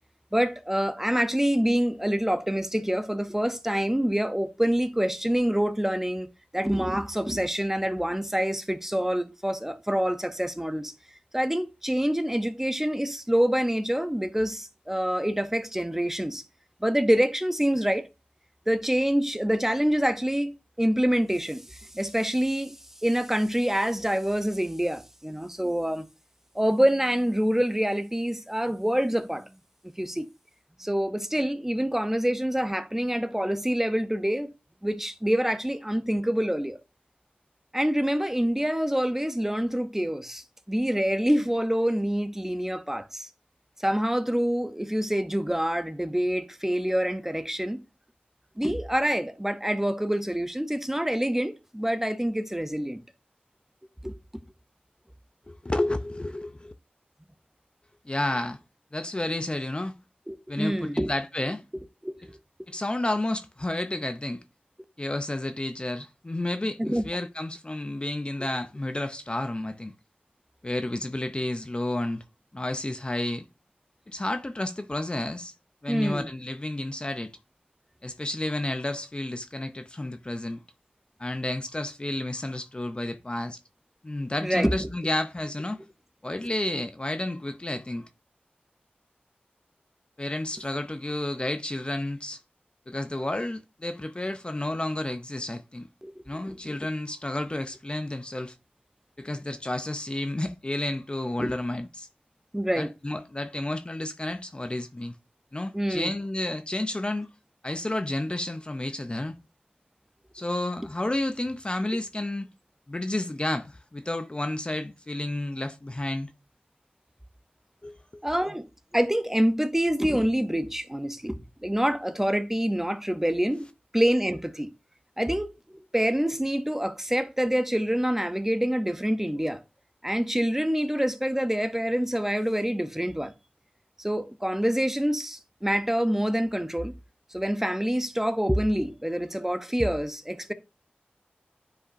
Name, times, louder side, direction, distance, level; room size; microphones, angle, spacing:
voice 1, 0.3-6.3 6.5-10.9 11.3-16.4 16.8-18.1 18.7-22.8 23.0-26.0 26.5-29.6 30.0-30.3 30.8-34.5 34.8-36.8 37.7-43.3 43.8-47.8 48.6-53.0 54.0-54.1 60.3-61.1 62.0-62.4 66.8-67.1 75.9-76.3 84.4-84.9 96.0-96.1 96.4-96.8 101.4-101.6 102.5-102.9 105.7-106.1 118.2-118.7 118.9-123.7 123.9-124.7 125.2-129.6 130.0-133.3 134.0-136.9 137.3-140.5, equal, 10° right, 0.6 m, -26 dB
voice 2, 55.5-56.7 58.1-58.6 58.9-60.0 60.5-61.6 62.7-64.4 65.0-69.9 70.6-72.2 72.5-73.4 74.1-75.5 75.8-77.3 78.0-80.6 81.2-83.6 84.0-85.8 86.2-88.1 90.2-92.4 92.9-95.9 96.3-98.5 99.2-102.1 102.8-105.1 105.5-107.3 107.6-109.4 110.3-112.5 112.9-116.3 117.8-118.2, left 1 dB, 30° left, 0.5 m, -31 dB
9.7 x 4.9 x 2.6 m
wide cardioid pair, 50°, 4 cm